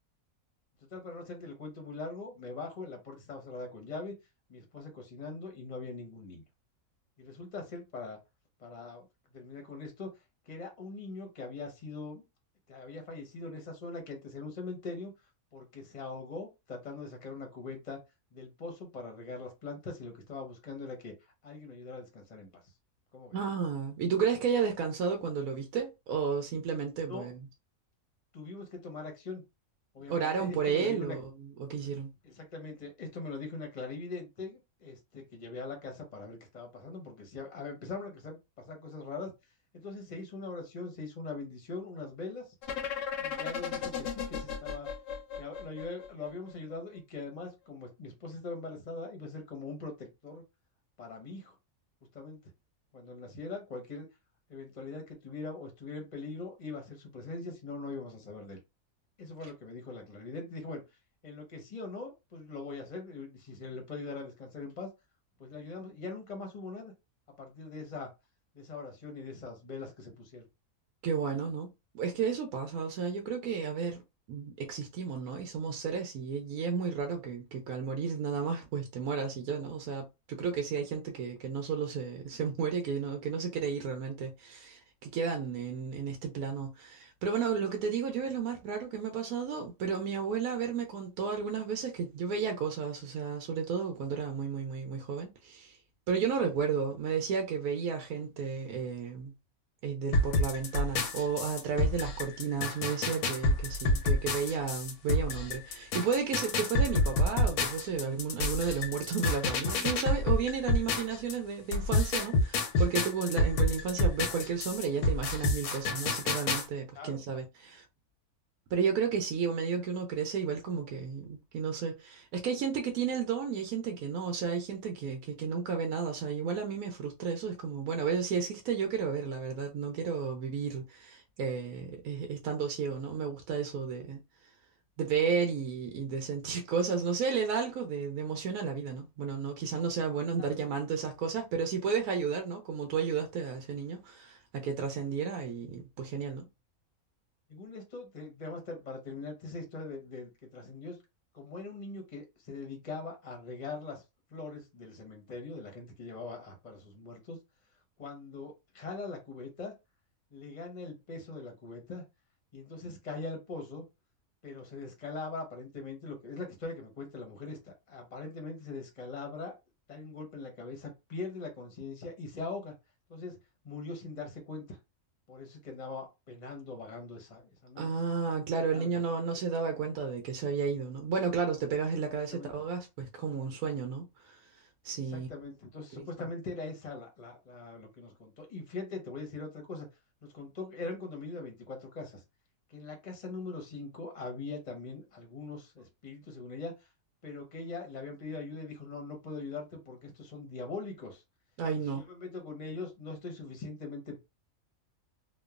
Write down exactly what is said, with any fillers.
Total, para no hacerte el cuento muy largo, me bajo, la puerta estaba cerrada con llave, mi esposa cocinando y no había ningún niño. Y resulta ser, para, para terminar con esto, que era un niño que había sido, que había fallecido en esa zona que antes era un cementerio, porque se ahogó tratando de sacar una cubeta del pozo para regar las plantas y lo que estaba buscando era que alguien lo ayudara a descansar en paz. ¿Cómo ves? Ah, ¿y tú crees que haya descansado cuando lo viste? ¿O simplemente, No, pues, tuvimos que tomar acción. oraron Obviamente, por esto me lo dijo él una, o, o qué hicieron? exactamente, esto me lo dijo una clarividente, este, que llevé a la casa para ver qué estaba pasando, porque si a- a- empezaron a pasar, pasar cosas raras. Entonces se hizo una oración, se hizo una bendición, unas velas, y ya nos dijo que sí, que se estaba, que lo, ayudé- lo habíamos ayudado y que además, como mi esposa estaba embarazada, iba a ser como un protector para mi hijo, justamente. Cuando naciera, cualquier eventualidad que tuviera o estuviera en peligro, iba a ser su presencia, si no, no íbamos a saber de él. Eso fue lo que me dijo la clarividente. Dijo, bueno, en lo que sí o no, pues lo voy a hacer. eh, Si se le puede ayudar a descansar en paz, pues le ayudamos. Y ya nunca más hubo nada a partir de esa, de esa oración y de esas velas que se pusieron. Qué bueno, ¿no? Es que eso pasa, o sea, yo creo que, a ver, mm, existimos, ¿no? Y somos seres y, y es muy raro que, que al morir nada más pues te mueras y ya, ¿no? O sea, yo creo que sí hay gente que, que no solo se, se muere, que no, que no se quiere ir realmente, que quedan en, en este plano. Pero bueno, lo que te digo yo es lo más raro que me ha pasado, pero mi abuela, a ver, me contó algunas veces que yo veía cosas, o sea, sobre todo cuando era muy, muy, muy, muy joven. Pero yo no recuerdo, me decía que veía gente eh, eh, de- por la ventana o a través de las cortinas, me decía que, que sí, que, que veía, veía un hombre. Y puede que, se, que fuese mi papá o que fuese algún- alguno de los muertos de la familia, quién sabe, o bien eran imaginaciones de, de infancia, ¿no? Porque tú con la, en la infancia ves cualquier sombra y ya te imaginas mil cosas, ¿no? Así que realmente, pues quién Claro. sabe. Pero yo creo que sí, a medida que uno crece, igual como que, que no sé. Es que hay gente que tiene el don y hay gente que no, o sea, hay gente que, que, que nunca ve nada, o sea, igual a mí me frustra eso, es como, bueno, a ver, si existe yo quiero ver, la verdad, no quiero vivir eh, eh, estando ciego, ¿no? Me gusta eso de, de ver y, y de sentir cosas, no sé, le da algo de, de emoción a la vida, ¿no? Bueno, no, quizás no sea bueno andar Claro. llamando esas cosas, pero sí puedes ayudar, ¿no? Como tú ayudaste a ese niño a que trascendiera y pues genial, ¿no? Según esto, te, te vamos a- para terminarte esa historia de, de que trascendió, es como era un niño que se dedicaba a regar las flores del cementerio, de la gente que llevaba a- para sus muertos, cuando jala la cubeta, le gana el peso de la cubeta y entonces cae al pozo, pero se descalabra aparentemente, lo que es la historia que me cuenta la mujer esta, aparentemente se descalabra, da un golpe en la cabeza, pierde la conciencia y se ahoga. Entonces murió sin darse cuenta. Por eso es que andaba penando, vagando esa, esa noche. Ah, claro, el niño Claro, no, no se daba cuenta de que se había ido, ¿no? Bueno, claro, te pegas en la cabeza y te exactamente, ahogas, pues como un sueño, ¿no? Sí, exactamente. Entonces, triste. supuestamente era esa la, la- la- lo que nos contó. Y fíjate, te voy a decir otra cosa. Nos contó que era un condominio de veinticuatro casas, que en la casa número cinco había también algunos espíritus, según ella, pero que ella le habían pedido ayuda y dijo, no, no puedo ayudarte porque estos son diabólicos. Ay, Y si yo no. me meto con ellos, no estoy suficientemente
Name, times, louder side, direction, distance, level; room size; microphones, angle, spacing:
voice 1, 0.9-4.2 4.5-6.4 7.2-8.2 8.6-9.1 9.3-10.1 10.5-12.2 12.7-15.1 15.5-18.0 18.3-21.1 21.4-22.6 23.1-23.4 27.1-27.3 28.3-29.4 29.9-31.2 32.2-39.3 39.7-42.5 43.2-44.9 45.4-50.4 51.0-51.5 52.1-52.4 52.9-54.1 54.5-58.6 59.2-60.8 61.2-64.9 65.4-66.9 67.4-68.1 68.5-70.5 96.4-96.5 116.9-117.2 140.4-140.5 141.0-141.1 147.5-151.0 151.3-154.0 154.3-157.4 158.0-159.7 160.3-162.0 162.5-163.8 164.4-169.5 169.9-172.7 173.1-173.4 173.6-174.8 175.3-177.9 178.7-179.0 182.3-182.5 185.1-189.9 190.2-192.2 192.7-196.9 197.2-201.2 201.7-204.2, left 3 dB, 35° left, 0.7 m, -42 dB
voice 2, 23.3-27.4 30.1-32.1 71.0-74.0 74.3-95.8 96.1-99.3 99.8-117.8 118.7-134.2 135.0-146.5 177.8-184.4 184.8-185.3 185.9-186.0 201.6-202.0, right 6 dB, 85° right, 1.0 m, -32 dB
sound 1, 42.6-46.5, left 7 dB, 70° left, 0.9 m, -36 dB
sound 2, 100.1-111.3 111.7-116.6, left 2 dB, 85° left, 1.2 m, -28 dB
3.0 x 2.2 x 2.4 m
omnidirectional pair, 1.5 m